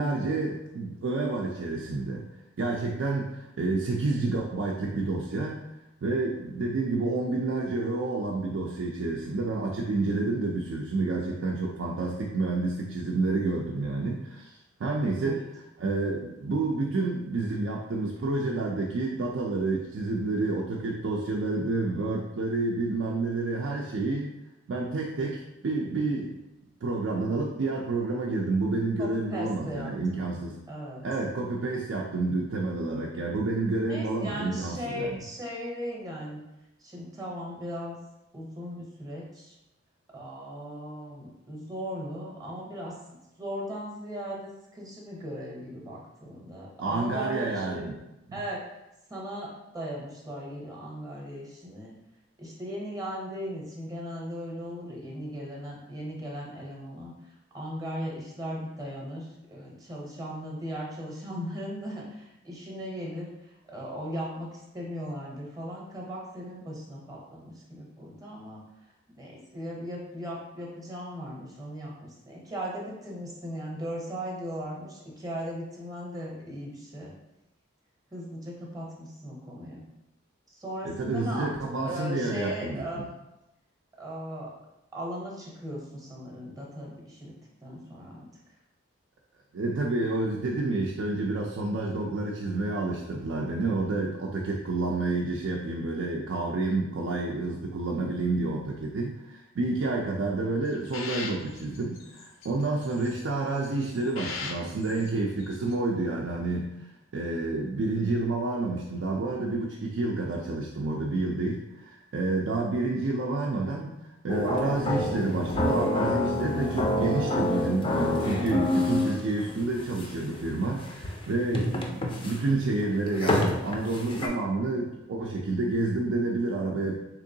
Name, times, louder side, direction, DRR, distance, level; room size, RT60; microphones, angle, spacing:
voice 1, 0.0-2.3 2.6-5.6 6.0-24.3 24.7-26.4 26.8-30.6 31.0-35.2 46.8-48.0 48.3-48.4 80.8-83.1 89.5-106.8 107.1-126.9, right 3 dB, 65° right, -2 dB, 0.4 m, -29 dB
voice 2, 29.0-30.2 30.7-31.0 33.9-36.4 36.8-38.0 38.3-39.5 40.1-42.9 43.4-47.9 48.3-48.6 49.1-51.9 52.4-57.1 57.5-68.6 69.1-77.1 78.1-79.9 80.5-83.1 84.0-84.5 84.9-87.3 87.6-88.3, equal, 20° right, -3 dB, 0.7 m, -37 dB
sound 1, 100.7-103.2 103.6-105.1 105.4-105.7, left 4 dB, 80° left, 0.5 m, -40 dB
sound 2, 114.3-124.3, left 1 dB, 25° left, 0.4 m, -28 dB
3.6 x 3.0 x 2.6 m, 0.93 s
head